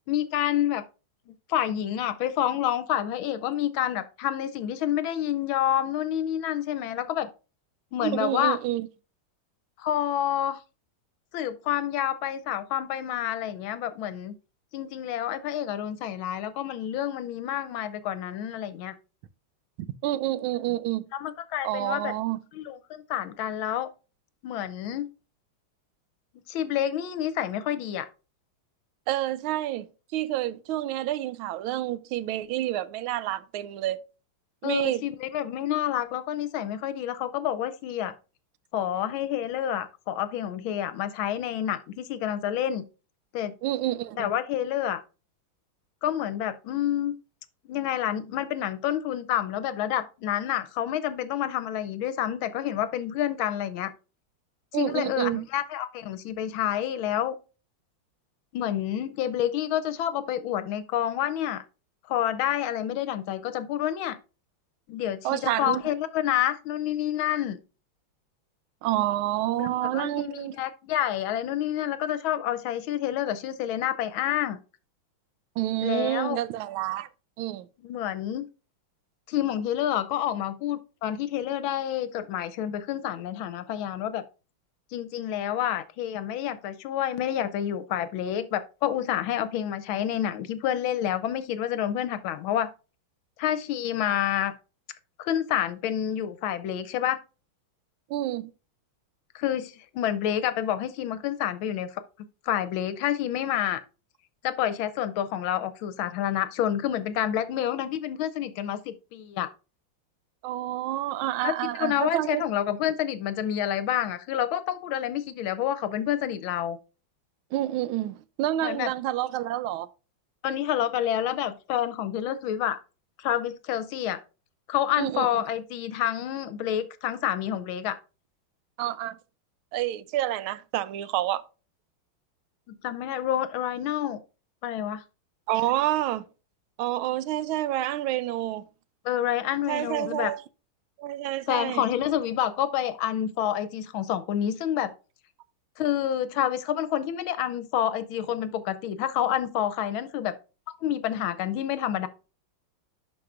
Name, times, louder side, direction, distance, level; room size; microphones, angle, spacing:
voice 1, 0.1-0.8 1.3-7.3 7.9-8.6 9.8-10.6 11.3-14.3 14.7-18.9 21.1-22.1 22.5-23.9 24.4-25.1 26.5-28.1 34.6-38.1 38.7-42.8 43.3-43.5 44.2-45.0 46.0-47.1 47.7-53.9 54.7-57.4 58.5-61.6 62.1-64.2 64.9-67.6 69.6-74.6 75.8-76.4 77.8-78.5 79.3-84.2 84.9-92.7 93.4-94.5 95.2-97.2 99.3-102.0 102.5-103.8 104.4-109.5 111.4-111.5 111.8-116.8 118.6-118.9 120.4-122.8 123.2-124.2 124.7-128.0 132.7-134.2 134.6-135.0 139.0-140.3 141.5-144.9 145.8-150.3 150.7-152.1, left 11 dB, 80° left, 1.4 m, -28 dB
voice 2, 8.0-8.9 20.0-21.0 21.6-22.4 29.1-29.9 30.1-34.0 34.6-35.0 43.6-44.3 54.7-55.5 65.2-65.8 68.8-70.6 75.6-77.1 77.4-77.6 98.1-98.5 110.4-112.4 117.5-119.9 125.0-125.3 128.8-129.2 129.7-131.4 135.5-136.2 136.8-138.6 139.7-140.4 141.0-141.8, right 14 dB, 80° right, 1.4 m, -28 dB
11.5 x 4.8 x 2.4 m
omnidirectional pair, 2.3 m